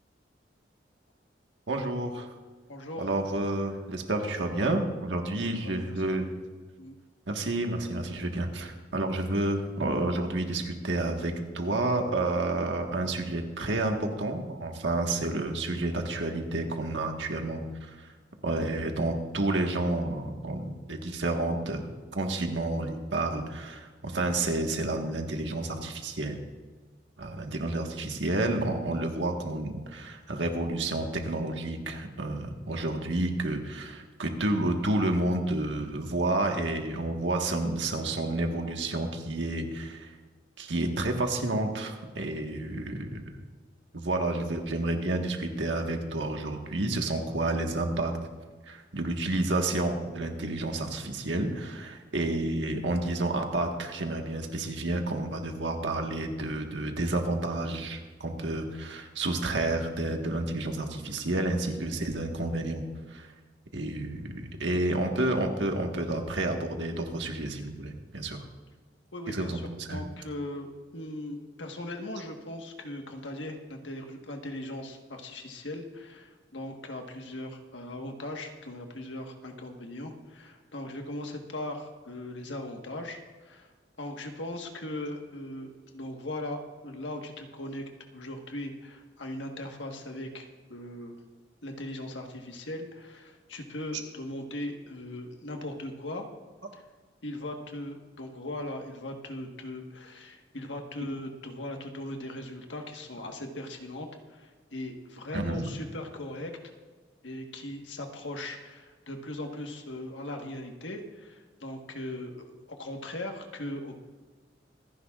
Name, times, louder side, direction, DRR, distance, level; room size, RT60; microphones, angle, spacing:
voice 1, 1.7-2.3 3.0-6.3 7.3-17.9 18.4-21.8 22.1-26.4 27.2-40.1 40.6-43.4 43.9-48.1 48.7-62.8 63.1-63.3 63.7-68.4 69.3-70.0 105.3-105.6, right 2 dB, 80° right, 3 dB, 1.5 m, -30 dB
voice 2, 2.7-3.1 5.4-5.9 6.8-7.0 63.8-64.0 69.1-69.6 69.9-83.7 84.0-87.8 88.1-91.2 91.6-96.2 97.2-106.5 107.2-114.0, left 1 dB, 85° left, 3 dB, 1.5 m, -39 dB
25.0 x 10.5 x 2.5 m, 1.4 s
head